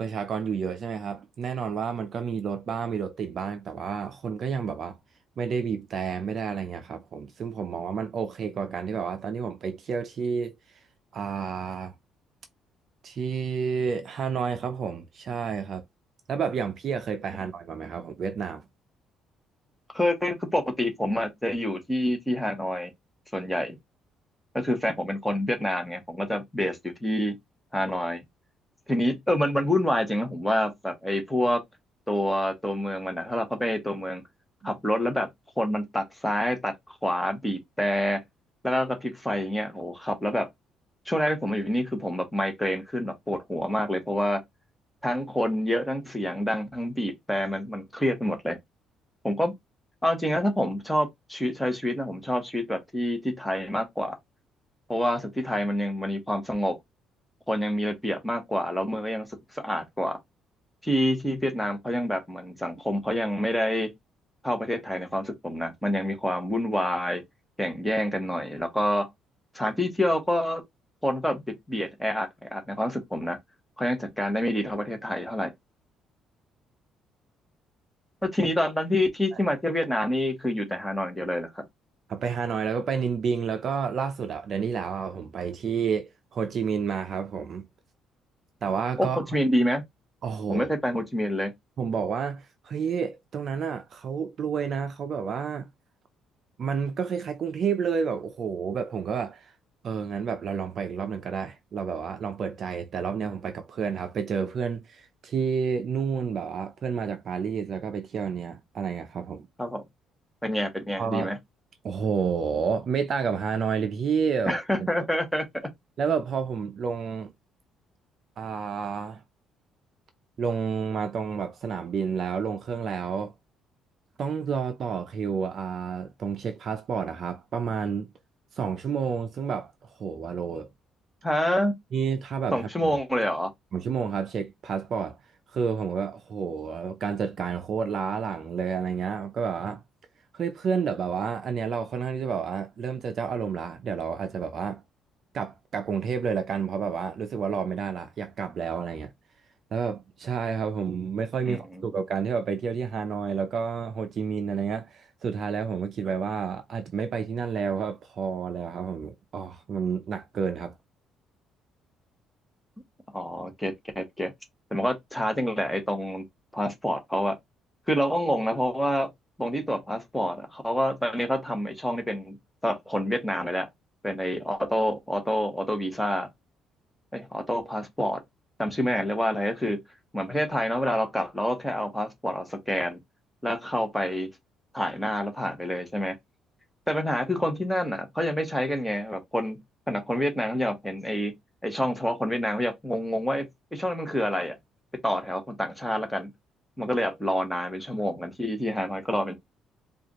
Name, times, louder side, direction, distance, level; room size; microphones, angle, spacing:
voice 1, 0.0-5.0 5.4-10.6 11.1-11.9 13.0-15.8 16.3-18.6 82.1-87.7 88.6-89.2 90.2-90.7 91.8-95.7 96.6-99.5 99.8-109.5 111.0-111.3 111.8-114.9 116.0-117.3 118.4-119.2 120.4-123.3 124.2-128.1 128.5-129.7 130.0-130.7 131.9-132.9 133.7-135.2 135.5-139.8 140.3-144.8 145.3-149.1 149.7-160.7, right 6 dB, 45° right, 0.5 m, -30 dB
voice 2, 19.9-22.9 23.3-23.8 24.5-27.3 27.7-28.2 28.9-31.6 32.1-34.2 34.6-35.3 35.6-36.7 37.0-38.2 38.6-40.5 41.1-44.4 45.0-48.6 49.2-49.6 50.0-54.1 54.9-56.8 57.5-59.3 59.5-60.2 60.8-63.9 64.4-67.2 67.6-69.1 69.5-70.6 71.0-73.4 73.8-75.5 78.2-81.6 89.0-89.8 90.5-91.5 109.6-109.8 110.4-111.4 114.5-115.4 131.2-131.7 132.5-133.5 151.4-151.6 163.1-164.3 164.7-166.2 166.5-167.3 167.9-169.1 169.4-172.4 172.6-173.7 174.0-176.3 177.1-178.2 178.6-179.8 180.1-183.0 183.4-184.3 184.7-186.1 186.9-189.6 189.9-191.3 191.6-193.4 193.7-194.5 195.0-196.3 196.8-199.3, equal, 5° left, 1.1 m, -27 dB
4.7 x 2.5 x 3.0 m
cardioid pair, 140°, 0 cm